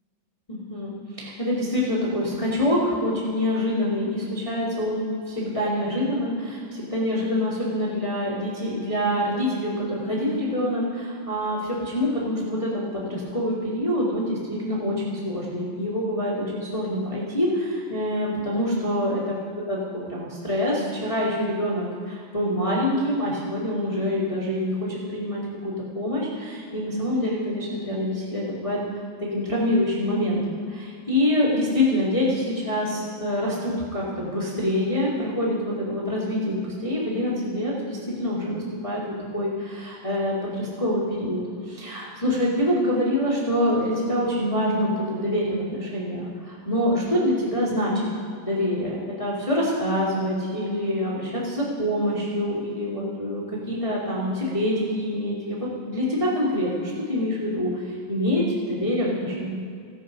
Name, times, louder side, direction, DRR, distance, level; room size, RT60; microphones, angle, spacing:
voice 1, 0.5-19.2 19.7-28.8 29.2-48.1 48.4-59.5, left 1 dB, 15° left, -7 dB, 1.4 m, -26 dB
17.0 x 7.3 x 5.3 m, 2.3 s
omnidirectional pair, 4.2 m